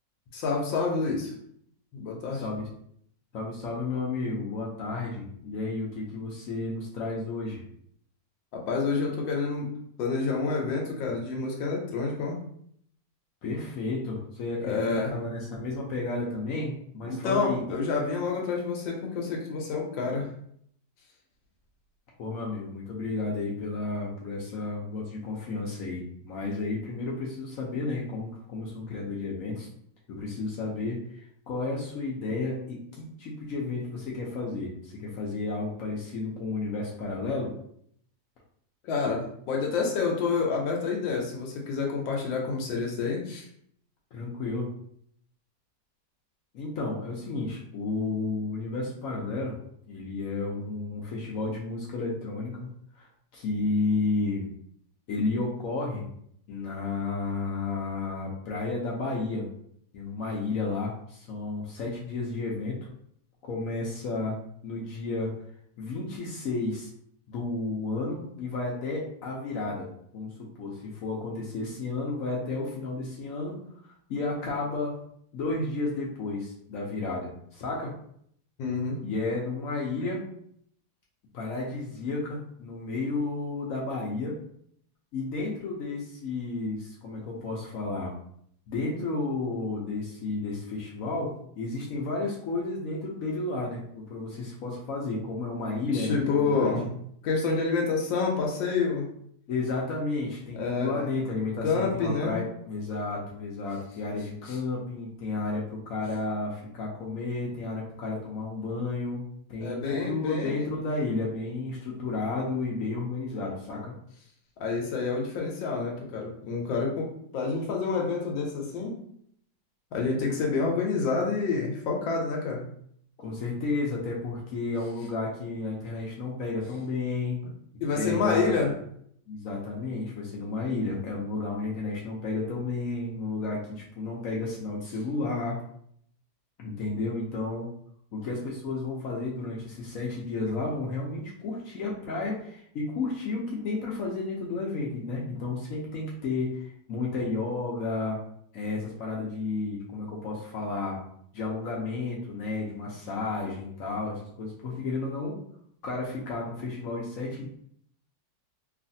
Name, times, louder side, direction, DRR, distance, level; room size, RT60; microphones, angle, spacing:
voice 1, 0.3-1.3 1.9-2.4 8.5-9.7 10.0-12.4 14.6-15.2 17.0-20.3 38.8-43.5 78.6-79.0 95.9-96.9 97.2-99.1 100.5-101.1 101.6-102.4 104.5-104.6 109.6-110.7 114.6-117.1 117.3-119.0 119.9-122.6 127.8-128.7, left 4 dB, 90° left, -1 dB, 1.3 m, -28 dB
voice 2, 2.3-2.7 3.3-7.6 13.4-14.8 15.1-17.6 22.2-29.7 30.1-37.5 44.1-44.7 46.5-49.6 49.9-52.7 52.9-53.1 53.3-54.5 55.1-56.1 56.5-59.5 59.9-62.9 63.4-64.4 64.6-65.3 65.8-66.9 67.3-69.9 70.1-73.6 74.1-75.0 75.3-77.9 79.0-80.2 81.3-84.4 85.1-88.1 88.7-96.8 99.5-113.9 123.2-127.4 127.9-128.7 129.3-135.6 136.6-137.7 138.1-148.2 148.5-151.0 151.3-155.4 155.8-157.5, left 3 dB, 70° left, -3 dB, 0.8 m, -32 dB
3.1 x 2.4 x 2.6 m, 0.67 s
omnidirectional pair, 2.0 m